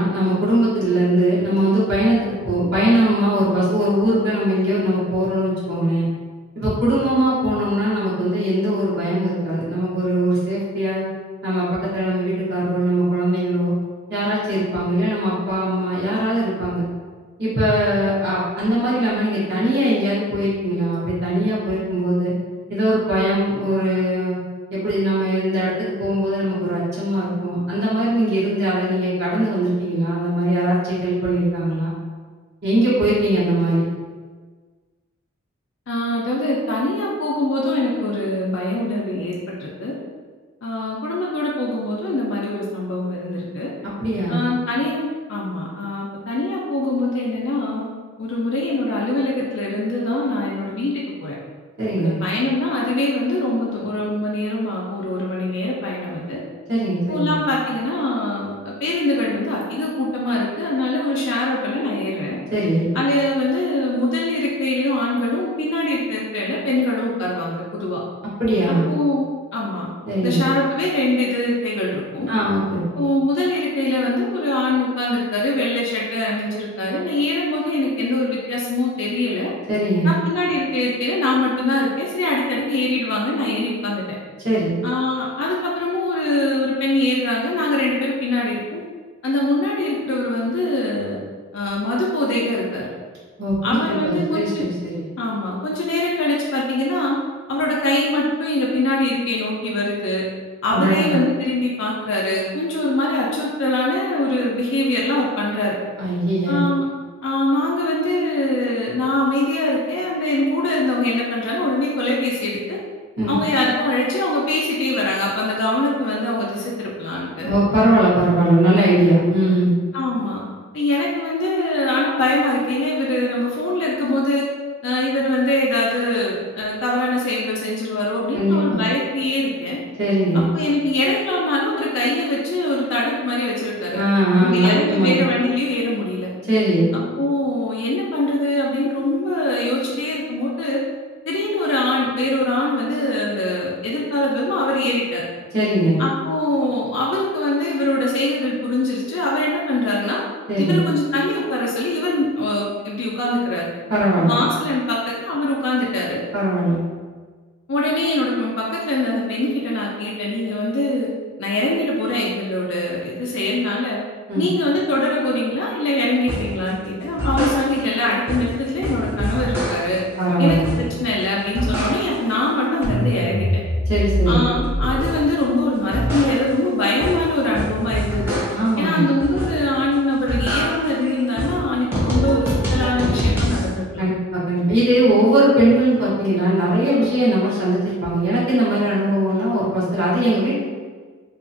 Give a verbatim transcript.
நம்ம குடும்பத்துலேருந்து நம்ம வந்து பயணத்துக்கு போ பயணமா ஒரு பஸ் ஒரு ஊருக்கு நம்ம எங்கேயோ நம்ம போறோம்னு வச்சுக்கோங்களேன். இப்போ குடும்பமா போனோம்னா நமக்கு வந்து எந்த ஒரு பயமும் இருக்காது. நமக்கு ஒரு ஒரு சேஃப்டியா நம்ம பக்கத்துல நம்ம வீட்டுக்காரரோ, நம்ம குழந்தைங்களோ யாராச்சும் இருப்பாங்க. இல்ல நம்ம அப்பா, அம்மா யாராவது இருப்பாங்க. இப்ப அ அந்த மாரி இல்லாம நீங்க தனியா எங்கேயாவது போயிருக்கீங்களா? அப்படி தனியா போயிருக்கும்போது, ஏதோ ஒரு பயம், ஒரு எப்படி நம்ம இந்த இடத்துக்கு போம்போது நமக்கு ஒரு அச்சமா இருக்கும். அந்த மாரி நீங்க இருந்து அத நீங்க கடந்து வந்திருக்கீங்களா? அந்த மாரி யாராச்சும் ஹெல்ப் பண்ணியிருக்காங்களா? எங்க போயிருக்கீங்க அந்த மாரி? ஆ அதாவது தனியா போகும்போதும் எனக்கு ஒரு பய உணர்வு ஏற்பட்டிருக்கு. ஆ குடும்பத்தோட போகும்போதும் இந்த மாரி ஒரு சம்பவம் இருந்திருக்கு. அப்படியா? ஆ தனியா ஆமா. ஆ அப்ப தனியா போகும்போது என்னன்னா, ஒரு முறை என்னோட அலுவலகத்துல இருந்து தான் நான் என்னோட வீட்டுக்கு போறேன். அந்த சரிங்க. பயணம்னா அதுவே வந்து ரொம்ப தூ ஒரு மணி நேரம் ஆகும். ஒரு 1 மணி நேர பயணம் அது. சரிங்க, சரிங்க. இப்போலாம் பார்த்தீங்கன்னா, பேருந்துகள் வந்து அதிக கூட்டமா இருக்கு. அதனால ஒரு ஷேர் ஆட்டோல நான் ஏறுறேன். சரி. அதுல வந்து முதல் இருக்கையிலயும் ஆண்களும், பின்னாடி இருக்க இருக்கையில பெண்களும் உட்காருவாங்க பொதுவா. அப்படியா? அப்போ ஆமா. இந்த சரிங்க. ஷேர் ஆட்டோவே ரெண்டு இது இருக்கைகள் இருக்கும். ஆ ஓகே, ஓகே. இப்போ முதல் இருக்கையில வந்து ஒரு ஆண் உட்கார்ந்திருக்காரு. வெள்ளை ஷர்ட் அணிஞ்சிருக்காரு. நான் ஏறும்போது எனக்கு எந்த ஒரு வித்தியாசமும் தெரியல. சரிங்க. நான் பின்னாடி இருக்க இருக்கையில நான் மட்டும் தான் இருக்கேன். சரி அடுத்தடுத்து ஏறிடுவாங்க. நான் ஏறி உட்காந்துட்டேன். சரி. ஆ அதுக்கப்புறமும் ஒரு ஒரு பெண் ஏறுறாங்க. நாங்க ரெண்டு பேரும் பின்னாடி இருக்கோம். அந்த முன்னாடி இருக்கிறவர் வந்து அ மது போதையில இருக்காரு. ஓ! அவர் வந்து குடிச்சிருக்காரு. சரி, கொஞ்சம் சரி, சரி. ஆமா. கொஞ்ச நேரம் கழிச்சு பார்த்தீங்கன்னா, அவரோட கை மட்டும் எங்க பின்னாடி இருக்கைய நோக்கி வருது. அவரே அடடா! வந்து திரும்பி பார்க்குறாரு. கொஞ்சம் ஒரு மாரி அச்சுறுத்தலான ஒரு பிஹேவியர்லாம் அவர் பண்றாரு. ஐய்யய்ய! ஆ ஆ நாங்க வந்து நான் அமைதியா இருக்கேன். அந்த என் கூட இருந்தவங்க என்ன பண்றாங்க, உடனே தொலைபேசி எடுத்து ம். அவங்க யாருக்கோ அழைச்சு அவங்க பேசிட்டே வராங்க. அப்ப அந்த கவனத்த வந்து அவங்க திசை திருப்பலான்ட்டு. ஓ! பரவால்ல, பரவால்ல. நல்ல ஐடியா. ம். ஆமா. எனக்கு வந்து ஆனா பயமா இருக்கு. ஏன்னா இவரு நம்ம ஃபோன்ல இருக்கும்போது, அ இவர் வந்து ஏதாவது அ தவறான செயல்கள் செஞ்சுருவாரோ! அப்படின்னு நான் ஒரு கண்டிப்பா. பயத்திலேயே இருக்கேன். சரிங்க. அப்போ எனக்கு இறங்கலான்னாலும் அவரு கைய வச்சு ஒரு தடுப்பு மாரி வச்சிருக்காரு. ஆ, ஆ. நம்ம இறங்கி வேற மறைக்கிற வண்டிலயும் ஏற முடியல. சரி. அப்போ என்ன பண்றது? அப்படின்னு ரொம்ப யோசிச்சுட்டே இருக்கும்போது, திடீர்னு ஒரு ஆண் வேற ஒரு ஆண் வந்து அந்த எதிர்காலத்துல அவர் ஏறிட்டாரு. சரிங்க. அப்போ அவருக்கு வந்து இவரோட செய்கைகள் புரிஞ்சிருச்சு. அவர் என்ன பண்றாருன்னா, சரி. இவர கொஞ்சம் தள்ளி உட்கார சொல்லி இவர் அ இப்டி உட்கார்ந்துக்கிறாரு. பரவால்ல, வாசலன் பக்கத்துல அவர் உட்கார்ந்துட்டாரு. பரவால்ல. உடனே என்னோட ப பக்கத்துல இருந்த அந்த பெண்கிட்ட நான் கேட்டேன். "நீங்க வந்து நான் இறங்கிட போறேன் இவரோட இது செயல்னால. ம். நீங்க வந்து தொடர போறீங்களா? இல்ல இறங்கிடுறீங்களான்னு?" கேட்டேன். அப்ப அவங்க சொன்னாங்க, "இல்ல, இல்ல அடுத்த நிறுத்தத்துல என்னோட கணவர் இருக்காரு. பரவால்ல. எனக்கு பிரச்சனை இல்ல." அப்படின்னு சொன்னோனே, அப்ப நான் மட்டும் அங்கருந்து இறங்கிட்டேன். சரி, ஆ சரி. அது வந்து ரொம்ப ஒரு மறக்க முடியாத, ரொம்ப பயமான ஒரு அனுபவமா இருந்தது. ஏன்னா, ஆமாங்க. அந்த இன்னொரு ஆண் நபர் ஏறாம இருந்திருந்தாருன்னா, அன்னைக்கு ரொம்ப ஒரு சிக்கலான விஷயமா நடந்திருக்கலாம். கண்டிப்பா, கண்டிப்பா. இது ஒவ்வொரு பெண்களும் பார்த்தீங்கன்னா, நெறைய விஷயம் இந்த மாரி சந்திச்சிருப்பாங்க. எனக்கு இந்த மாரி அனுபவம்லாம் ஒரு பஸ்ஸில அது எங்க வீட்டு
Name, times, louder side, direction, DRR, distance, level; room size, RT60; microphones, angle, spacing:
voice 1, 0.0-2.2 2.4-6.1 6.6-11.0 11.4-13.7 14.1-16.9 17.4-22.3 22.7-24.4 24.7-31.9 32.6-33.9 44.0-44.5 51.8-52.2 56.7-57.4 62.5-62.9 68.4-68.9 70.1-70.5 72.3-73.0 79.7-80.2 84.4-84.8 93.4-95.1 100.7-101.2 106.0-106.6 113.2-113.4 117.4-119.7 128.3-128.8 130.0-130.5 133.9-135.2 136.5-136.9 145.5-146.0 150.5-150.8 153.9-154.4 156.3-156.8 164.3-164.4 170.2-170.7 173.9-174.5 178.5-179.0 184.0-190.6, right 1 dB, 55° right, -9 dB, 0.9 m, -20 dB
voice 2, 35.9-39.9 40.6-43.7 44.3-47.8 48.2-50.9 51.2-51.3 52.0-56.4 57.1-62.4 62.9-68.0 68.7-69.3 69.5-69.9 70.2-72.3 73.0-79.5 80.0-84.0 84.8-88.8 89.2-91.2 91.5-92.9 93.6-94.6 95.2-97.2 97.5-100.2 100.6-105.8 106.5-106.8 107.2-112.8 113.3-117.6 119.9-120.4 120.7-124.5 124.8-129.8 130.5-134.0 134.4-136.3 136.9-140.8 141.3-145.3 146.0-150.2 150.6-153.7 154.2-156.2 157.7-161.1 161.4-164.0 164.4-170.0 170.4-173.5 174.3-178.4 178.8-184.1, left 1 dB, 60° left, -3 dB, 0.4 m, -22 dB
sound 1, 166.3-166.6 167.0-168.0 168.3-170.1 170.5-171.1 171.4-172.3 172.6-175.4 175.7-178.8 179.2-179.8 180.1-183.7, equal, 10° right, 0.4 m, -24 dB
2.7 x 2.4 x 2.6 m, 1.5 s
head